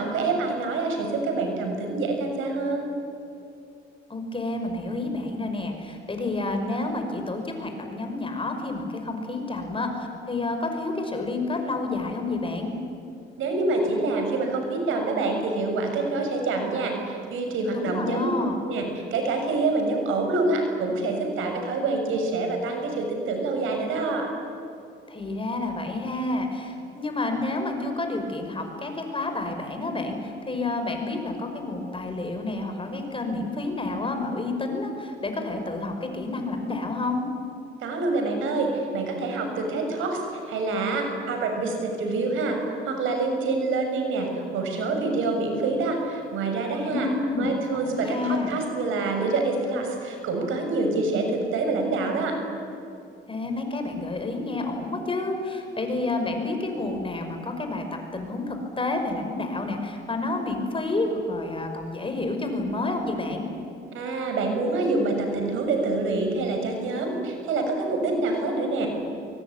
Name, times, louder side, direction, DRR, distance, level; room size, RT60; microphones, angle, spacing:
voice 1, 0.0-2.9 13.4-18.3 18.6-24.3 37.8-42.6 42.8-47.1 47.4-52.4 63.9-68.9, right 3 dB, 85° right, 3 dB, 6.5 m, -26 dB
voice 2, 4.1-12.7 17.7-18.6 25.1-37.3 46.9-48.5 53.3-63.5, left 2 dB, 25° left, 5 dB, 5.7 m, -29 dB
24.0 x 23.0 x 9.9 m, 2.6 s
cardioid pair, 90°, 20 cm